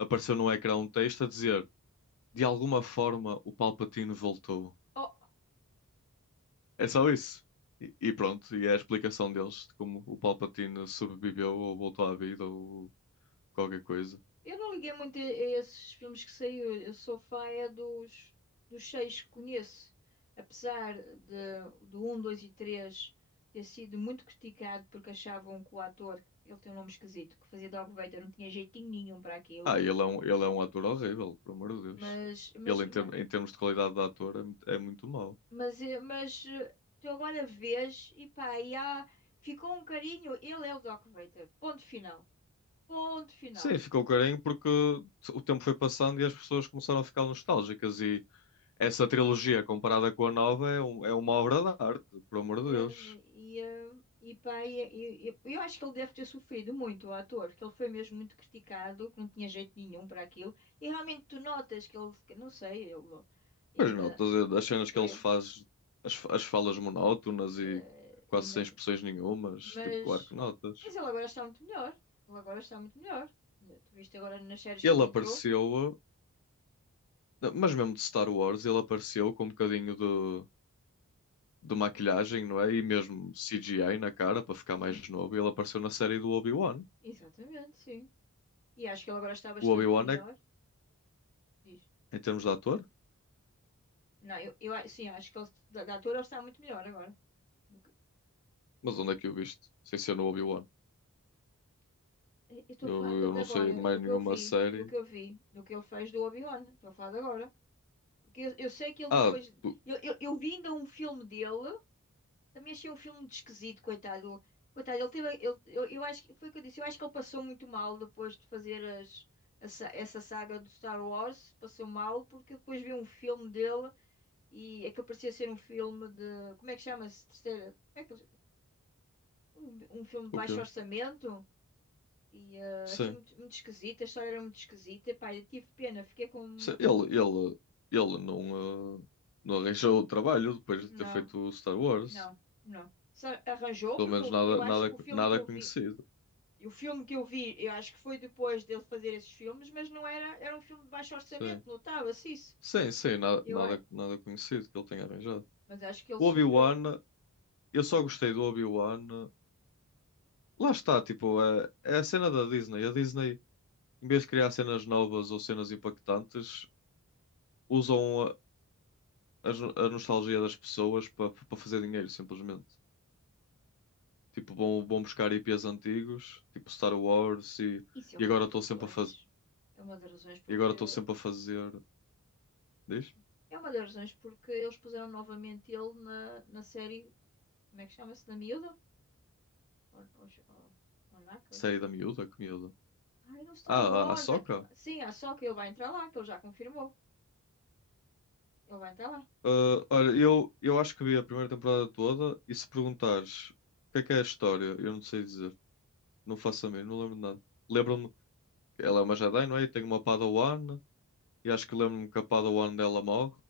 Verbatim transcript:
apareceu no ecrã um texto a dizer: de alguma forma o Palpatine voltou. Oh. É só isso. E, e pronto, e é a explicação deles de como o Palpatine sobreviveu ou voltou à vida ou qualquer coisa. Eu não liguei muito a esses filmes que saiu. Eu sou fã é dos, dos seis que conheço. Apesar de, do um, dois e três ter sido muito criticado porque achavam que o ator, ele tem um nome esquisito, que fazia Darth Vader, não tinha jeitinho nenhum para aquilo. Ah, ele é um, ele é um ator horrível, por amor de Deus. Mas, mas, ele, em, term, em termos de qualidade de ator, é, é muito mau. Mas, mas tu agora vês e pá, e há, ficou um carinho, ele é o Darth Vader, ponto final. Ponto final. Sim, ficou um carinho porque o tempo foi passando e as pessoas começaram a ficar nostálgicas e essa trilogia comparada com a nova é, um, é uma obra de arte, por amor de Deus. E, e, e pá, e, e, eu acho que ele deve ter sofrido muito, o ator, que ele foi mesmo muito criticado, que não tinha jeito nenhum para aquilo. E realmente tu notas que ele, não sei, ele... Pois notas as cenas que é. ele faz, as, as falas monótonas e é, quase mas, sem expressões nenhumas, mas, tipo, claro que notas. Mas ele agora está muito melhor, ele agora está muito melhor. Tu viste agora nas séries. Ele apareceu... Mas mesmo de Star Wars, ele apareceu com um bocadinho de, de maquilhagem, não é? E mesmo C G I na cara, para ficar mais novo. E ele apareceu na série do Obi-Wan. Exatamente, sim. E acho que ele agora está bastante o Obi-Wan melhor. É... Diz. Em termos de ator? Não, eu, eu sim, acho que ele, de, de ator ele está muito melhor agora. Mas onde é que o viste? Sem ser no Obi-Wan? Eu, eu, eu não sei agora, mais nenhuma vi, série. Do que eu vi, do que ele fez do Obi-Wan. Estou a falar de agora. Porque eu, eu sei que ele ah, depois. Tu... Eu, eu, eu vi ainda um filme dele. Também achei um filme de esquisito, coitado. Coitado, ele teve. Ele, eu, eu acho que foi o que eu disse. Eu acho que ele passou muito mal depois de fazer as, essa, essa saga do Star Wars. Passou mal porque depois vi um filme dele e é que parecia ser um filme de. Como é que chama-se? Terceira. Como é que um, um filme de baixo okay. orçamento. E uh, achei muito, muito esquisita, a história era muito esquisita. Pá, eu tive pena, fiquei com. Sim, ele, ele, ele não, uh, não arranjou o trabalho depois de ter não. feito o Star Wars. Não, não. Só arranjou. Pelo menos nada, nada, nada conhecido. E o filme que eu vi, eu acho que foi depois dele fazer esses filmes, mas não era, era um filme de baixo orçamento, notava-se isso. Sim, sim, nada, nada, nada conhecido que ele tenha arranjado. Mas acho que ele. O Obi-Wan, eu só gostei do Obi-Wan. Lá está, tipo, é, é a cena da Disney. A Disney, em vez de criar cenas novas ou cenas impactantes, usam a, a, a nostalgia das pessoas para pa fazer dinheiro, simplesmente. Tipo, vão, vão buscar I Ps antigos, tipo Star Wars, e, e agora estou sempre a fazer. É uma das razões porque... E agora estou sempre a fazer. Diz? É uma das razões porque eles puseram novamente ele na, na série. Como é que chama-se? Da Miúda? Ou, ou, ou, série da Miúda? Que Miúda? Ai, não ah, a, a Ahsoka? Sim, a Ahsoka, ele vai entrar lá, que ele já confirmou. Ele vai entrar lá. Uh, olha, eu, eu acho que vi a primeira temporada toda e se perguntares o que é que é a história, eu não sei dizer. Não faço a mim, não lembro de nada. Lembro-me, ela é uma Jedi, não é? E tem uma Padawan e acho que lembro-me que a Padawan dela morre.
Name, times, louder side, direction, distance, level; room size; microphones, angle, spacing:
voice 1, 0.1-1.6 2.3-4.7 6.8-7.4 7.8-12.9 13.6-14.2 29.7-32.1 32.7-35.3 43.6-48.2 48.8-52.0 52.3-53.1 63.8-65.6 66.0-67.8 68.3-69.8 70.0-70.9 74.8-75.9 77.4-80.4 81.6-86.8 89.6-90.2 92.1-92.8 98.8-99.5 99.9-100.6 102.8-104.9 109.1-109.3 109.6-109.7 130.5-130.6 132.9-133.1 136.6-137.5 137.9-139.0 139.4-140.9 141.1-142.2 144.0-146.0 151.4-151.6 152.6-155.4 156.2-157.0 157.7-159.3 160.6-163.4 164.0-166.7 167.7-168.3 169.4-172.6 174.5-176.4 176.7-177.8 178.2-179.1 180.5-181.7 182.9-183.1 191.5-192.7 193.7-194.6 199.4-203.5 203.9-205.5 206.3-207.4 207.7-208.1 208.8-210.8 211.4-213.3, left 6 dB, 75° left, 0.3 m, -31 dB
voice 2, 14.4-18.3 18.7-19.9 20.5-23.1 23.5-26.2 26.4-27.3 27.5-29.8 31.9-33.0 35.5-36.7 37.0-39.2 39.4-42.2 42.9-43.7 52.6-58.3 58.7-63.2 63.7-64.2 64.9-65.2 67.6-68.6 69.7-70.3 70.8-71.9 72.3-73.3 73.6-75.4 84.9-85.0 87.0-88.1 88.8-90.3 91.6-91.8 94.2-97.1 97.7-97.8 102.5-107.5 108.3-109.5 109.9-111.8 112.5-114.4 114.8-119.2 119.6-123.9 124.5-128.2 129.5-131.4 132.3-136.8 140.9-141.3 142.1-142.3 142.6-142.9 143.2-145.7 146.6-152.5 153.4-153.8 155.7-156.7 177.9-179.2 179.8-181.0 183.5-187.1 187.7-188.7 189.9-190.7 191.1-191.6 193.2-194.4 194.8-196.9 198.7-199.2, left 2 dB, 35° left, 1.3 m, -41 dB
2.9 x 2.5 x 2.4 m
head